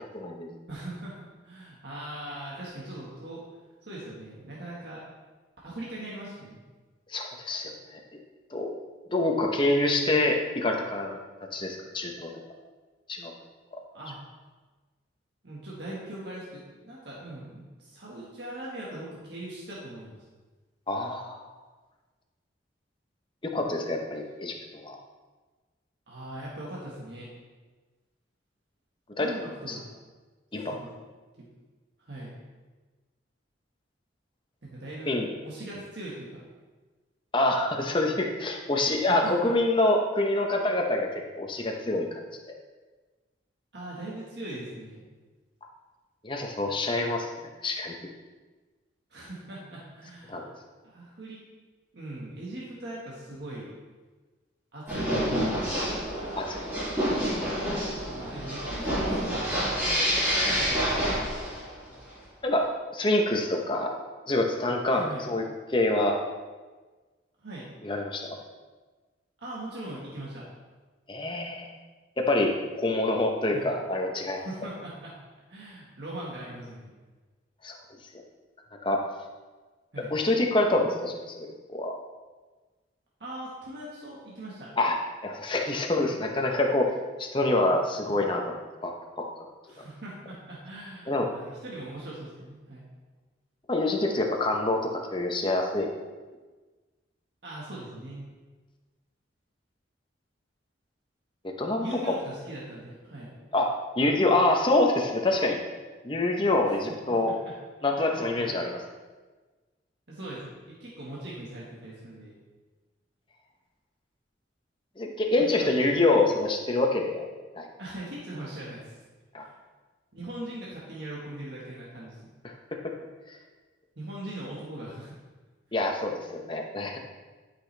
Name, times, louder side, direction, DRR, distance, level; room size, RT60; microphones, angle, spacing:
voice 1, 0.1-0.5 7.1-8.0 8.5-8.7 9.1-11.2 11.5-12.3 13.1-13.3 20.9-21.5 23.4-25.0 29.2-29.3 29.7-29.8 30.5-30.7 35.1-35.3 37.3-41.1 41.4-42.1 46.2-47.3 47.6-47.9 50.3-50.5 56.4-56.6 62.4-63.9 64.3-65.4 65.7-66.2 67.8-68.4 71.1-71.7 72.2-74.5 77.6-77.8 78.8-79.0 80.1-82.0 84.8-85.0 85.2-88.9 89.2-89.3 91.1-91.3 93.7-95.9 101.4-102.1 103.5-105.6 106.0-107.3 107.8-108.8 115.0-117.2 117.5-117.7 119.3-119.5 122.4-122.8 123.3-123.4 125.7-127.0, left 2 dB, 25° left, 2 dB, 0.9 m, -26 dB
voice 2, 0.7-1.1 1.4-3.4 3.8-5.0 5.6-6.6 9.9-10.1 13.9-14.2 15.4-20.2 26.1-27.3 29.2-29.9 30.7-30.9 31.4-31.5 32.0-32.3 34.7-35.2 35.4-36.4 39.1-39.5 43.7-45.0 49.1-50.5 50.8-51.4 51.9-53.7 54.7-55.4 57.8-60.0 60.4-61.1 64.9-65.2 67.4-67.7 69.4-70.4 73.5-73.7 74.3-75.1 75.5-76.9 79.9-80.1 83.2-84.7 89.6-92.8 97.4-98.3 101.8-103.3 106.7-106.8 107.1-107.5 108.1-108.5 110.1-112.3 115.4-115.9 117.8-118.9 119.4-119.5 120.1-122.2 124.0-125.1, right 1 dB, 60° right, -6 dB, 1.6 m, -40 dB
sound 1, 54.9-61.7, equal, 10° right, 2.7 m, -28 dB
11.0 x 5.9 x 3.3 m, 1.3 s
head